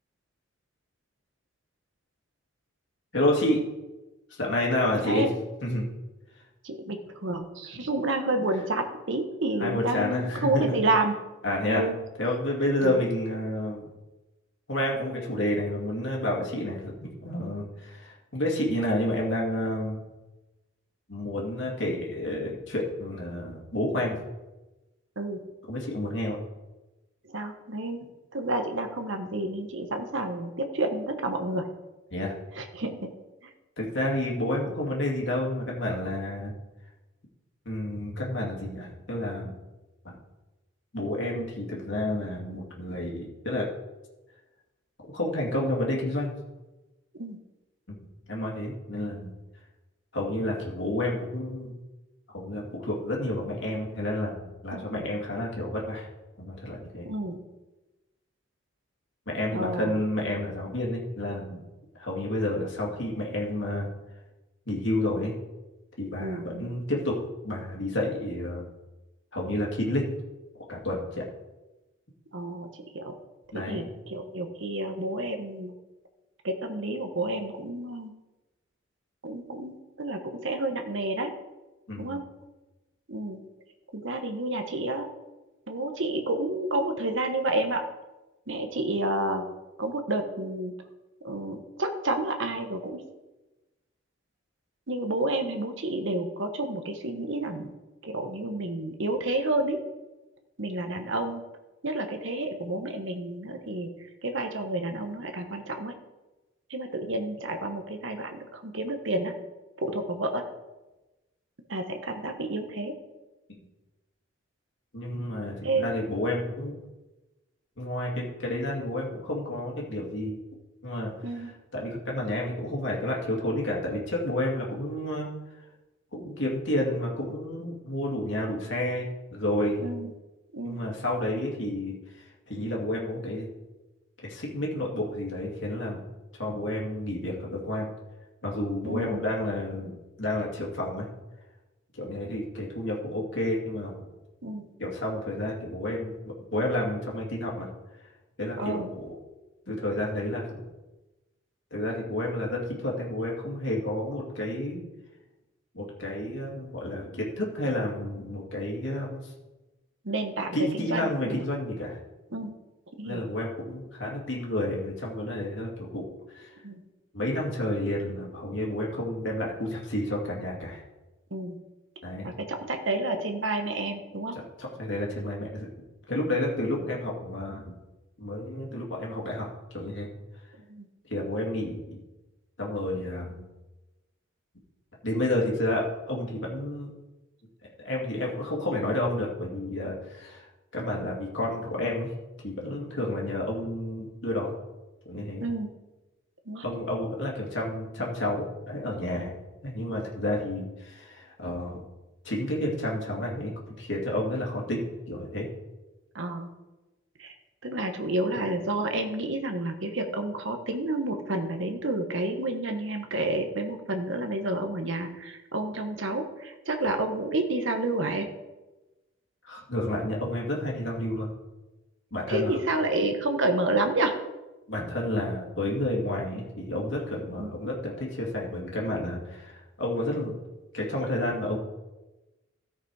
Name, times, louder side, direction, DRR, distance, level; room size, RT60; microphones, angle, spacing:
voice 1, 3.1-3.6 4.3-5.3 5.6-5.8 7.7-7.9 9.6-10.7 11.4-11.9 12.2-13.9 14.7-20.0 21.1-24.2 25.7-26.4 32.1-32.4 33.8-36.5 37.7-39.5 40.0-40.1 40.9-43.7 45.1-46.3 47.9-48.0 48.3-49.3 50.1-51.7 52.3-56.1 56.4-57.1 59.3-61.6 62.0-63.9 64.7-65.3 66.0-67.2 67.4-68.6 69.3-70.1 70.7-71.2 73.5-73.8 81.9-82.2 100.9-101.0 114.9-116.8 117.8-120.4 120.8-125.3 126.1-129.8 130.6-133.4 134.2-136.0 136.4-137.9 138.4-139.9 140.2-141.1 141.9-144.0 144.8-147.7 148.4-149.2 149.7-150.6 151.7-154.8 155.7-159.3 160.5-162.0 163.0-166.1 166.3-166.5 167.1-170.8 172.0-172.3 174.3-175.7 176.1-177.7 178.2-180.1 181.1-182.0 182.6-183.4 185.0-186.9 187.8-190.5 190.7-192.1 192.4-194.6 195.1-195.4 196.6-199.4 199.6-201.8 202.2-203.5 203.8-205.5 219.4-221.3 222.1-222.6 224.7-230.3 230.7-231.6, left 1 dB, 70° left, -3 dB, 2.4 m, -30 dB
voice 2, 4.8-5.3 6.6-11.1 11.7-11.9 12.8-13.0 25.2-25.4 27.3-31.6 32.6-33.1 47.2-47.4 54.7-55.1 57.0-57.4 59.5-60.0 66.2-66.4 72.3-72.7 72.9-73.1 73.5-75.7 76.4-78.1 79.2-81.3 82.0-82.2 83.1-83.4 83.9-85.1 85.7-87.8 88.5-89.4 89.8-90.7 91.2-93.0 94.9-97.7 98.0-99.8 100.6-101.4 101.8-103.9 104.2-105.9 106.7-109.3 109.8-110.4 111.7-112.9 115.6-115.9 121.2-121.5 129.8-130.1 130.5-130.8 138.8-139.2 144.4-144.7 148.6-148.9 160.0-161.4 162.3-162.5 163.0-163.2 166.6-166.8 171.3-171.6 172.2-174.3 180.7-180.9 195.4-195.7 196.5-196.6 206.1-206.5 207.2-207.3 207.6-218.2 222.3-224.1 227.4-227.5, right 2 dB, 70° right, 6 dB, 1.2 m, -30 dB
13.5 x 5.9 x 4.8 m, 1.1 s
head